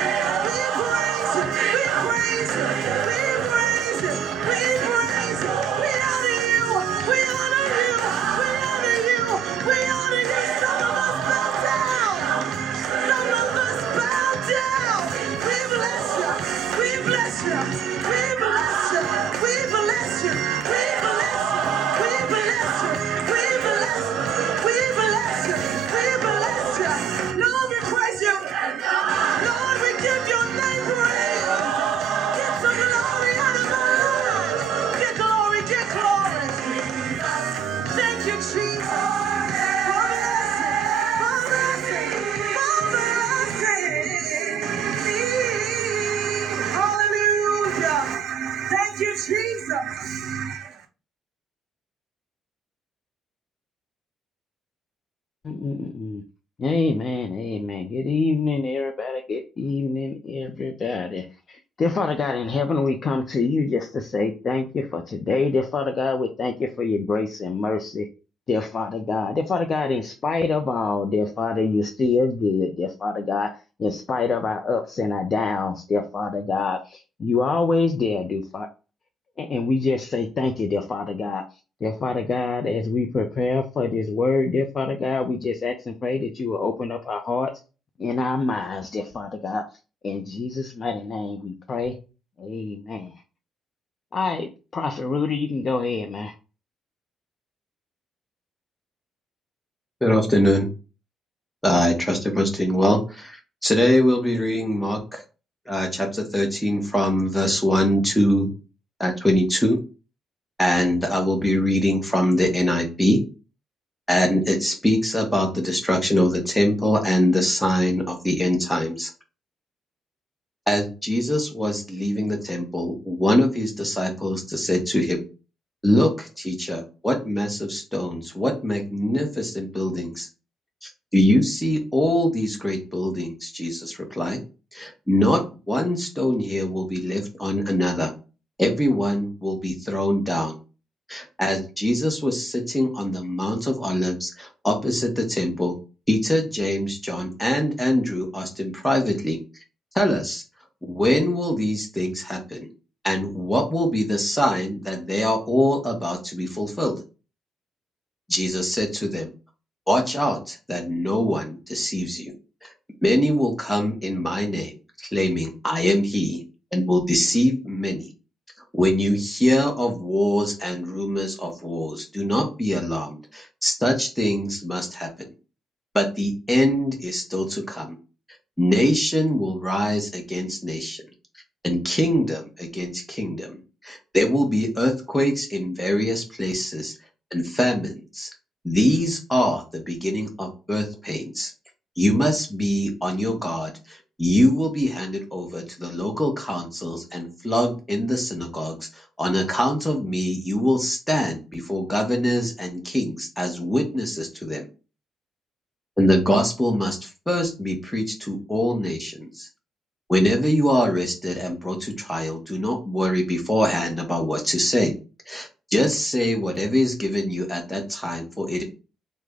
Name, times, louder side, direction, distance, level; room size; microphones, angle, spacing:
voice 1, 0.0-50.8, right 8 dB, 80° right, 0.4 m, -23 dB
voice 2, 55.4-56.2 56.6-68.1 68.5-78.7 79.4-81.4 81.8-87.5 88.0-89.6 90.0-91.9 92.4-93.1 94.1-96.3, left 4 dB, 45° left, 0.4 m, -25 dB
voice 3, 100.0-100.7 101.6-105.2 105.7-108.5 109.0-109.8 110.6-113.2 114.1-119.1 120.7-125.2 125.8-130.3 130.8-134.4 134.7-138.1 138.6-140.5 141.1-145.7 146.1-149.4 149.9-150.4 150.9-152.7 153.0-157.0 158.3-159.3 159.9-162.3 162.6-162.7 163.0-166.4 166.7-168.1 168.7-175.1 175.9-178.0 178.6-181.0 181.6-183.6 183.8-186.9 187.3-188.3 188.6-191.5 192.0-204.7 206.0-209.5 210.1-214.9 215.3-218.6, equal, 5° left, 0.9 m, -23 dB
3.2 x 2.1 x 3.6 m
cardioid pair, 90°, 0 cm